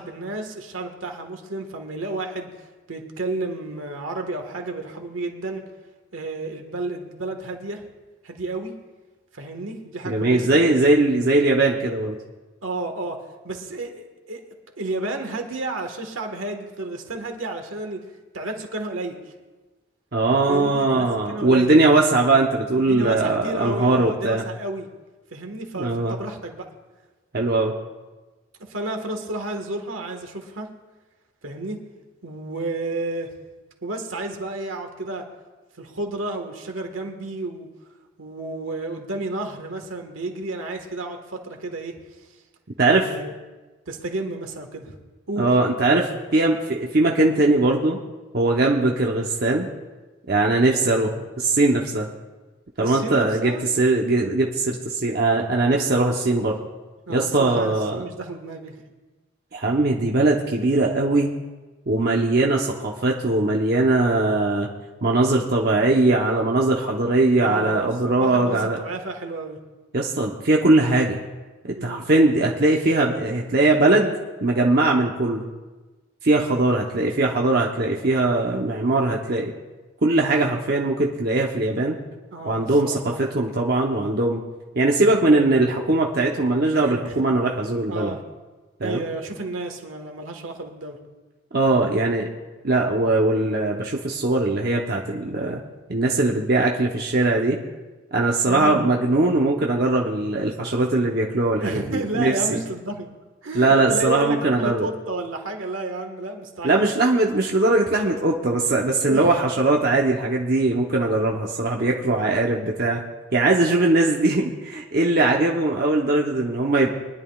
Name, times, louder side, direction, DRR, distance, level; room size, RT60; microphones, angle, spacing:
voice 1, 0.0-5.6 6.1-7.8 8.2-8.7 9.3-10.6 12.6-13.2 13.4-13.9 14.3-14.4 14.8-18.0 18.3-19.2 20.5-21.8 22.7-24.9 25.3-26.7 28.6-30.7 31.4-31.8 32.2-33.3 33.8-35.3 35.8-37.7 38.2-42.0 42.9-43.3 43.9-44.9 45.3-45.5 52.8-53.7 57.1-58.8 67.4-69.6 71.7-72.1 82.3-83.3 85.2-85.5 86.7-87.2 87.9-88.2 88.8-91.0 98.5-98.8 101.6-103.1 103.4-106.9 109.0-109.3 113.6-113.9, right 2 dB, 85° right, 4 dB, 1.5 m, -31 dB
voice 2, 10.0-12.2 20.1-24.4 25.7-26.2 27.3-27.7 42.8-43.1 45.4-48.0 48.3-49.7 50.3-52.1 52.8-56.6 57.1-58.0 59.5-61.3 61.9-64.7 65.0-68.8 69.9-71.2 71.8-74.1 74.4-75.5 76.2-79.5 80.0-82.0 82.4-84.4 84.8-88.1 88.8-89.0 91.5-92.3 92.6-95.6 95.9-97.6 98.1-102.6 103.5-104.9 106.6-113.0 113.3-116.9, right 2 dB, 50° right, -1 dB, 0.9 m, -20 dB
23.0 x 11.0 x 2.4 m, 1.2 s
head